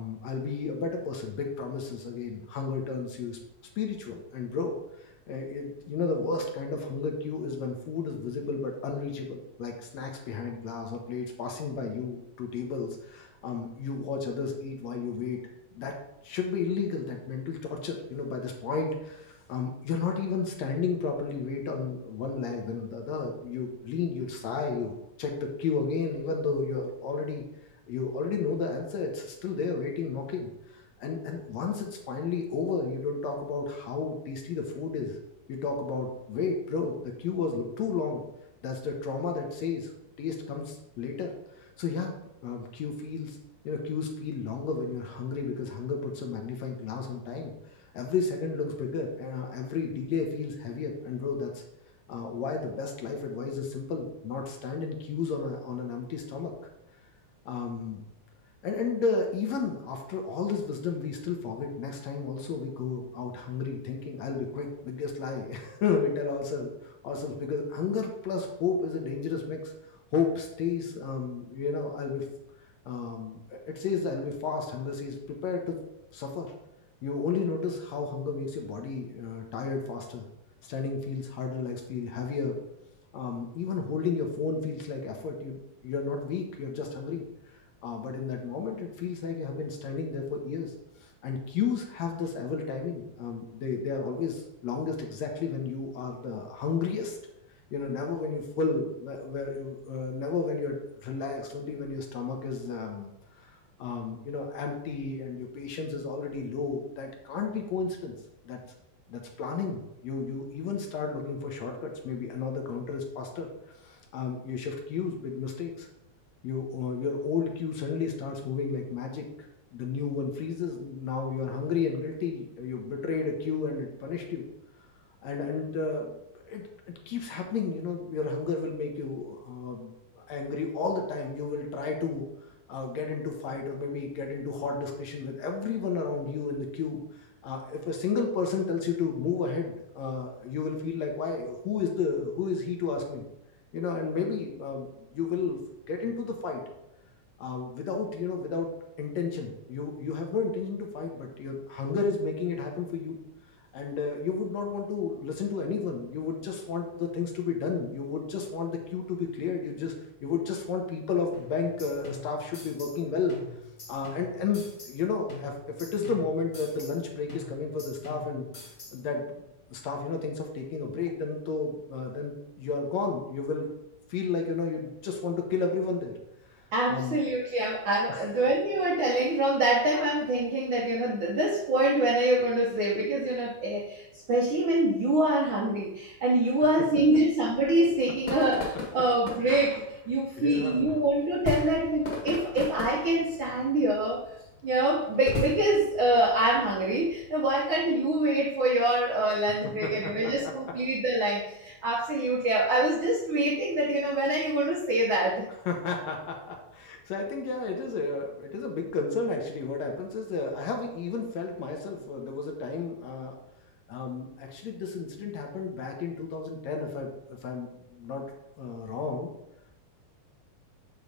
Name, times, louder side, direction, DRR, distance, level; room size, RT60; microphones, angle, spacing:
voice 1, 0.0-3.4 3.8-15.4 15.7-16.0 16.2-27.5 27.9-35.2 35.5-38.2 38.6-39.9 40.2-42.1 42.4-43.4 43.6-51.5 52.1-56.5 57.5-58.0 58.6-69.7 70.1-72.3 72.9-75.8 76.1-76.5 77.0-80.3 80.6-82.6 83.1-87.2 87.8-90.7 91.0-97.2 97.7-103.1 103.4-103.5 103.8-108.2 108.4-108.6 109.1-113.5 113.8-115.9 116.4-124.5 125.2-126.6 127.1-132.2 132.7-137.0 137.4-143.3 143.7-145.6 145.9-146.6 147.4-148.7 149.0-153.2 153.7-159.9 160.2-163.4 163.9-168.5 168.9-169.4 169.7-173.7 174.1-176.1 176.9-177.2 178.1-178.3 190.4-191.0 199.8-200.5 205.7-213.4 213.9-218.3 218.6-219.3, left 5 dB, 70° left, 2 dB, 2.0 m, -32 dB
sound 1, 161.3-163.0 163.3-165.0 165.3-167.0 167.3-169.0, left 3 dB, 30° left, 1.3 m, -44 dB
voice 2, 176.7-194.2 194.6-205.5, right 1 dB, 75° right, -1 dB, 1.1 m, -25 dB
sound 2, 187.9-198.2, left 3 dB, 55° left, 2.7 m, -38 dB
8.2 x 3.1 x 5.2 m, 0.87 s
omnidirectional pair, 3.5 m